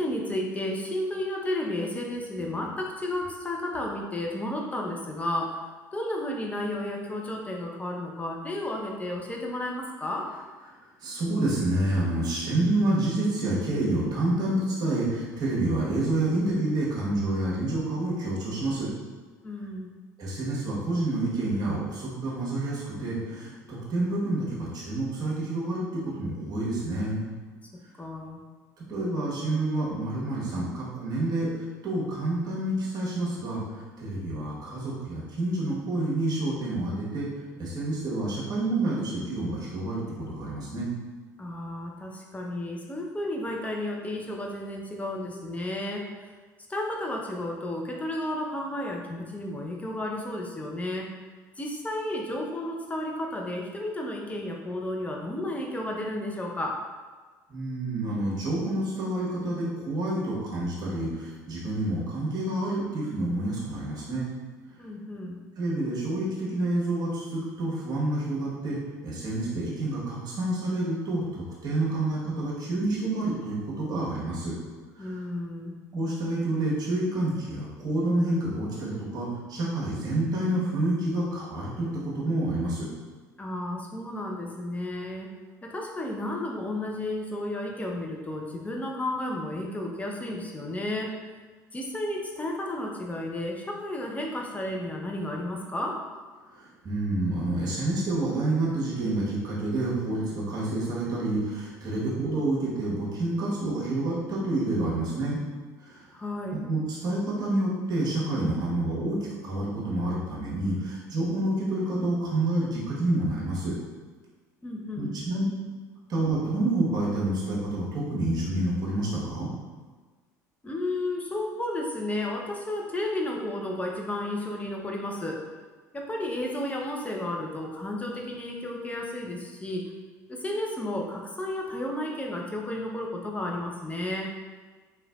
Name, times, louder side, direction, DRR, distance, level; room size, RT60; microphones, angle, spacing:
voice 1, 0.0-10.3 19.4-19.9 28.0-28.4 41.4-46.1 46.7-51.1 51.6-56.8 64.8-65.4 75.0-75.8 83.4-85.3 85.6-91.2 91.7-96.0 106.1-106.6 114.6-115.2 120.6-125.5 125.9-129.9 130.3-134.4, left 1 dB, 15° left, 0 dB, 0.6 m, -32 dB
voice 2, 11.0-18.9 20.2-27.3 28.9-31.5 31.8-33.6 34.0-37.3 37.6-40.0 40.3-40.9 57.5-64.3 65.6-68.8 69.0-74.5 75.0-75.1 75.9-81.9 82.1-82.9 96.6-105.4 105.8-106.0 106.5-113.8 115.0-115.4 116.1-119.5, right 2 dB, 40° right, -6 dB, 1.3 m, -28 dB
3.1 x 3.0 x 2.4 m, 1.4 s
hypercardioid pair, 65°, 10 cm